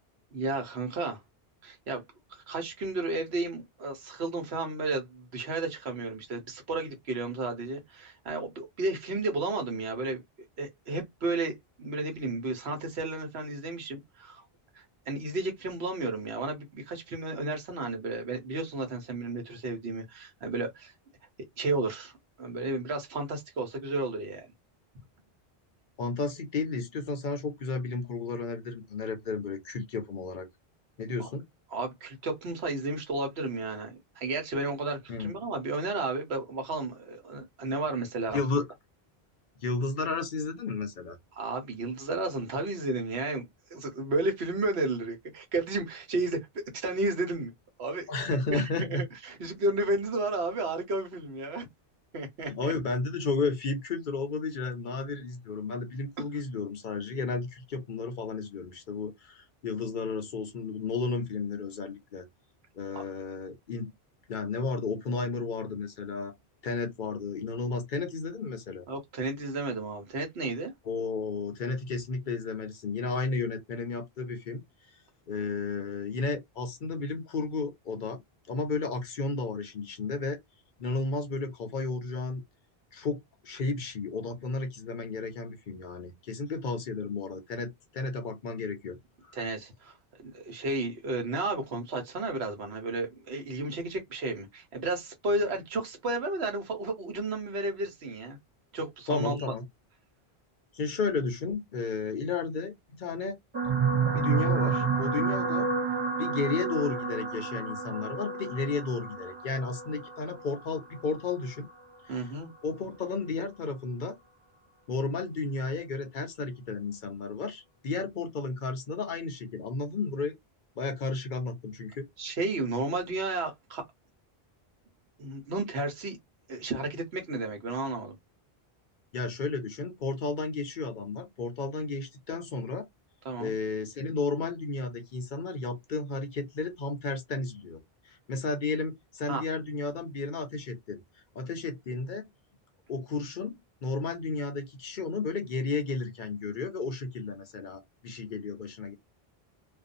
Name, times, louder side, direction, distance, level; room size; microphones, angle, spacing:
voice 1, 0.3-1.2 1.6-2.0 2.3-10.2 10.6-14.4 14.7-20.9 21.6-22.1 22.4-24.5 31.2-31.3 31.7-38.4 41.4-47.5 47.8-48.1 48.5-48.6 48.9-51.7 52.1-52.7 62.9-63.0 68.9-70.7 89.4-98.4 98.7-99.5 112.1-112.5 122.2-123.8 125.2-126.2 126.5-128.1 133.2-133.5 139.3-139.4, right 2 dB, 80° right, 1.2 m, -32 dB
voice 2, 26.0-30.5 31.0-31.4 35.1-35.3 38.3-38.6 39.6-41.2 48.1-49.0 52.5-62.3 62.7-63.9 64.3-66.3 66.6-68.8 70.9-74.6 75.3-78.2 78.5-80.4 80.8-82.4 82.9-89.0 99.1-99.6 100.7-103.4 104.1-105.7 106.2-111.7 112.0-112.2 112.6-114.2 114.9-120.3 120.8-122.1 129.1-132.9 133.4-141.0 141.3-142.3 142.9-149.0, left 4 dB, 60° left, 0.7 m, -33 dB
sound 1, 103.5-112.0 112.8-113.0 113.3-113.4, right 5 dB, 35° right, 0.5 m, -30 dB
2.5 x 2.3 x 2.5 m
omnidirectional pair, 1.1 m